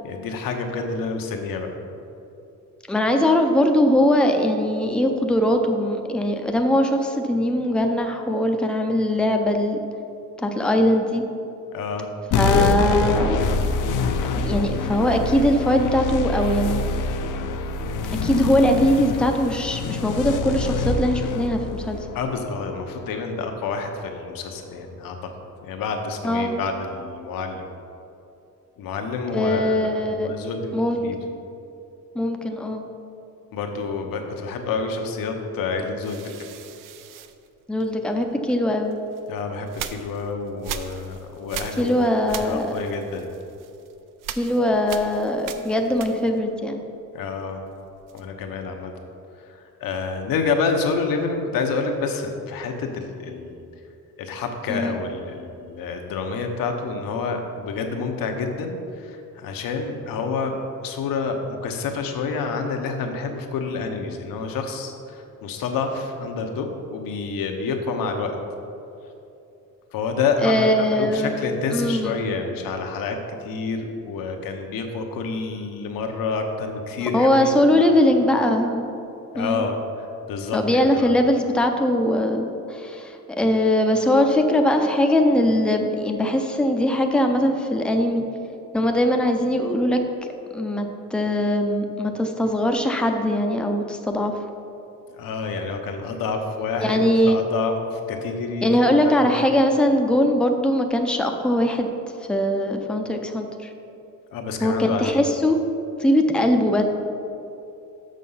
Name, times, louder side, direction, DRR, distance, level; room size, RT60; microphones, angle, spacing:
voice 1, 0.0-1.7 11.7-12.1 22.1-25.3 25.6-27.7 28.8-31.2 33.5-36.3 39.3-43.3 47.1-47.6 48.1-48.9 49.3-53.8 54.2-68.4 69.9-78.1 79.3-81.1 95.1-98.8 99.0-99.5 104.3-105.3, left 4 dB, 85° left, 4 dB, 1.0 m, -28 dB
voice 2, 2.9-9.8 10.4-11.2 12.3-13.4 14.3-16.8 18.2-22.0 26.2-26.6 29.3-30.3 30.7-31.1 32.1-32.8 37.7-39.0 41.8-42.7 44.4-46.8 54.7-55.0 70.4-71.3 71.7-72.1 77.1-78.9 79.4-79.6 80.5-88.2 88.7-90.0 90.5-94.4 96.8-97.4 98.6-101.9 102.2-103.7 104.6-105.6 106.0-106.8, left 1 dB, 5° left, 3 dB, 0.5 m, -21 dB
sound 1, 12.3-23.2, left 3 dB, 65° left, 0.6 m, -25 dB
Hitting Dried Flowers, 36.0-38.2 38.9-46.5 46.8-48.5, right 9 dB, 75° right, 0.5 m, -39 dB
6.5 x 6.5 x 5.5 m, 2.8 s
cardioid pair, 145°, 33 cm